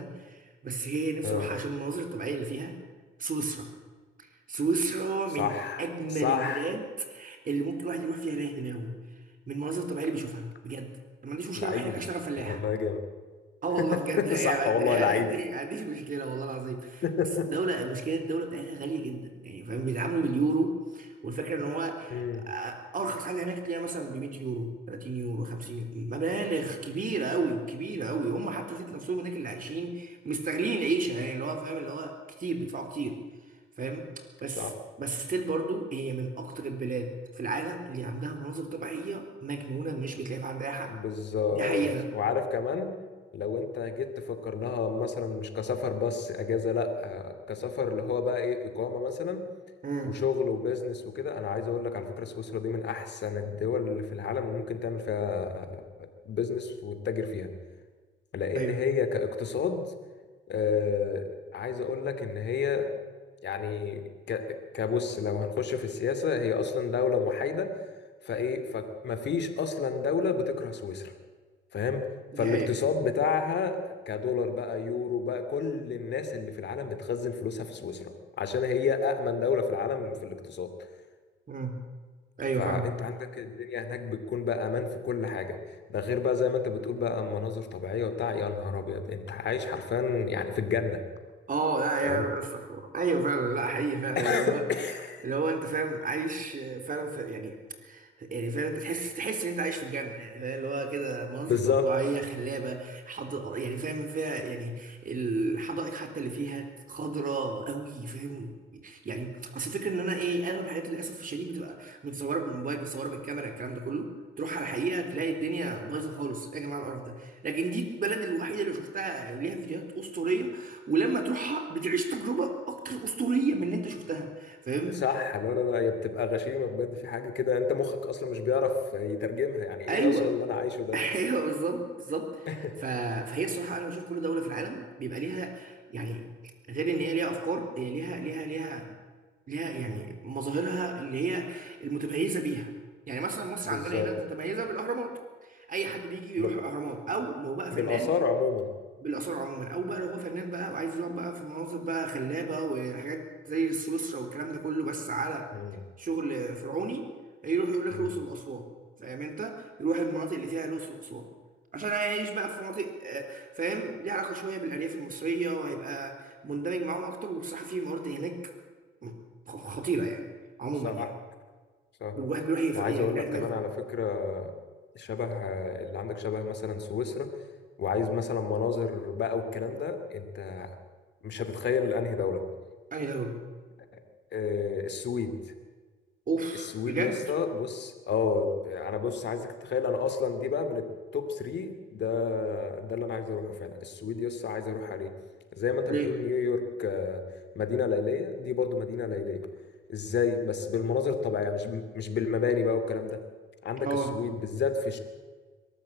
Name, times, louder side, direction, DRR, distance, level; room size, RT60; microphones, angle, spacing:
voice 1, 0.0-2.7 3.2-3.7 4.2-9.0 9.5-10.9 11.2-12.6 13.6-17.0 17.5-33.2 33.8-34.1 34.4-34.7 35.0-40.9 41.5-42.0 49.8-50.1 58.5-58.8 72.3-72.7 81.5-81.8 82.4-82.9 91.5-95.0 95.2-97.6 97.8-108.5 108.8-114.1 114.4-125.0 129.9-130.3 130.9-136.3 136.7-138.9 139.5-142.7 143.1-145.1 145.5-148.1 149.0-155.5 156.0-157.1 157.4-158.7 159.0-161.3 161.7-168.3 169.0-169.1 169.5-170.2 170.6-171.1 172.1-173.6 182.9-183.4 186.3-187.2 195.9-196.1 203.8-204.1, right 3 dB, 45° right, 7 dB, 3.8 m, -32 dB
voice 2, 5.4-5.8 6.2-6.7 11.5-12.0 12.4-13.0 13.8-15.3 17.0-17.5 22.1-22.4 34.6-34.7 40.9-41.8 42.1-42.9 43.3-49.4 50.0-57.5 58.3-59.9 60.5-62.9 63.4-64.4 64.7-67.7 68.2-71.1 71.7-72.0 72.4-80.7 82.6-85.6 85.9-91.0 92.0-92.3 94.2-95.3 101.5-101.9 125.0-131.0 132.5-132.7 143.7-144.1 146.4-146.6 147.7-148.7 155.5-155.8 157.9-158.1 170.8-171.1 172.0-172.2 172.7-174.5 174.9-177.3 177.8-180.7 181.2-182.4 184.3-185.4 186.7-190.9 191.1-195.1 195.5-197.2 197.5-199.5 199.9-203.2 203.6-205.0, left 6 dB, 60° left, 9 dB, 2.7 m, -30 dB
22.5 x 13.5 x 8.8 m, 1.4 s
cardioid pair, 90°, 20 cm